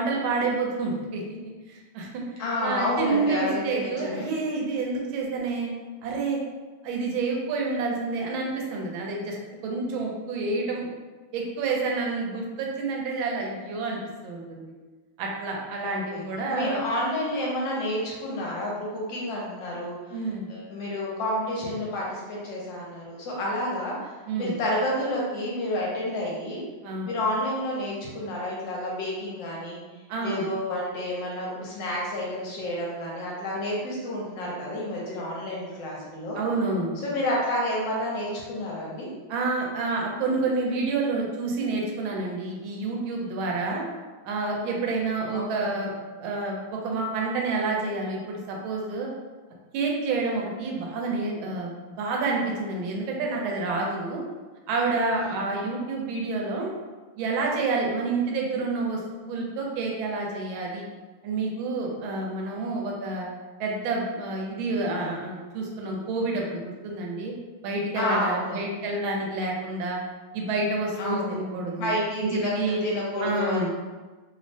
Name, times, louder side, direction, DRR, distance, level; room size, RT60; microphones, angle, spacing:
voice 1, 0.0-1.4 1.7-2.2 2.6-5.7 6.0-6.4 6.8-9.4 9.6-10.9 11.3-14.7 15.2-16.8 20.1-20.5 24.3-24.5 26.8-27.1 30.1-30.5 36.4-37.1 39.3-43.8 44.2-45.9 46.2-49.1 49.7-51.7 52.0-54.2 54.7-56.7 57.2-60.9 61.2-63.3 63.6-67.3 67.6-70.0 70.3-71.9 72.2-72.8 73.2-73.7, right 3 dB, 80° right, -1 dB, 1.4 m, -28 dB
voice 2, 2.4-4.2 15.8-20.2 20.5-26.6 27.0-29.8 30.2-36.4 37.0-39.1 45.3-45.9 55.1-55.5 67.9-68.7 71.0-71.4 71.7-72.5 72.8-73.7, left 1 dB, 70° left, -4 dB, 1.3 m, -30 dB
3.3 x 2.0 x 2.6 m, 1.3 s
omnidirectional pair, 2.2 m